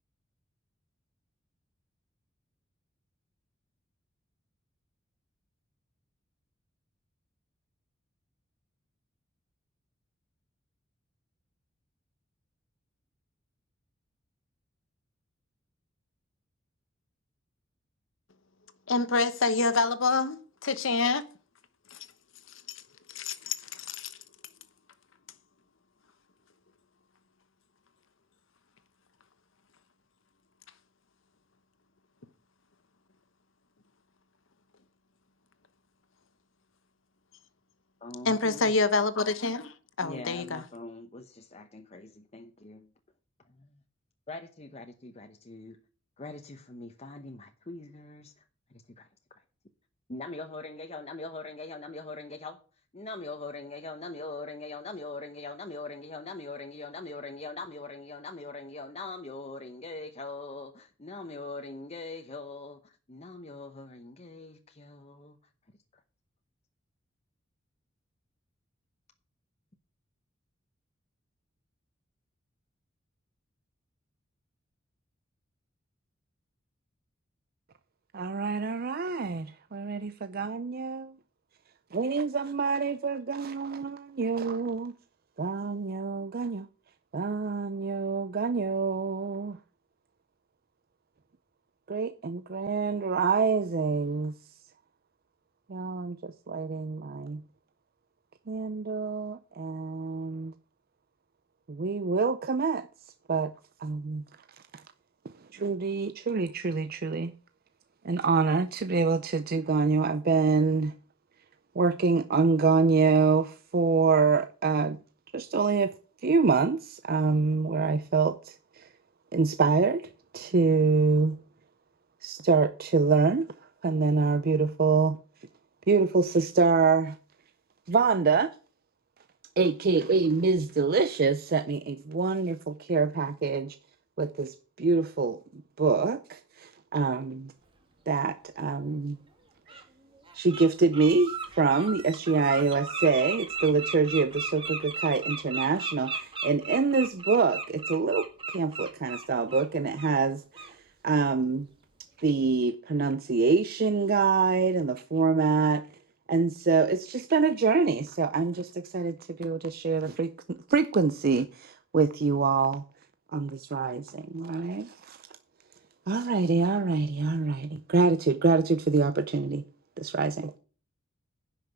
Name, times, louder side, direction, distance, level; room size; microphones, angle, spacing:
voice 1, 18.9-21.2 21.9-22.0 22.7-22.8 23.1-24.1 38.2-40.6, left 3 dB, 70° left, 1.1 m, -27 dB
voice 2, 38.0-38.7 40.0-42.9 43.6-43.7 44.3-45.8 46.2-48.3 48.7-49.1 50.1-52.6 52.9-65.4, left 3 dB, 30° left, 0.9 m, -42 dB
voice 3, 78.1-81.1 81.9-84.9 85.4-86.7 87.1-89.6 91.9-94.3 95.7-97.4 98.5-100.5 101.7-102.9 103.3-103.5 103.8-104.2 105.5-107.3 108.0-110.9 111.8-115.0 115.3-115.9 116.2-118.9 119.3-121.4 122.2-123.5 123.8-125.2 125.9-127.2 127.9-128.5 129.6-133.8 134.2-137.5 138.1-139.2 140.3-151.7 152.2-155.9 156.3-162.8 163.3-165.2 166.1-169.6 170.0-170.6, right 4 dB, 45° right, 0.5 m, -26 dB
Bird, 138.8-138.9 139.7-139.8 140.3-140.7 140.9-149.7 150.0-150.1 150.5-150.7, right 5 dB, 25° right, 1.7 m, -35 dB
10.5 x 5.8 x 8.0 m
head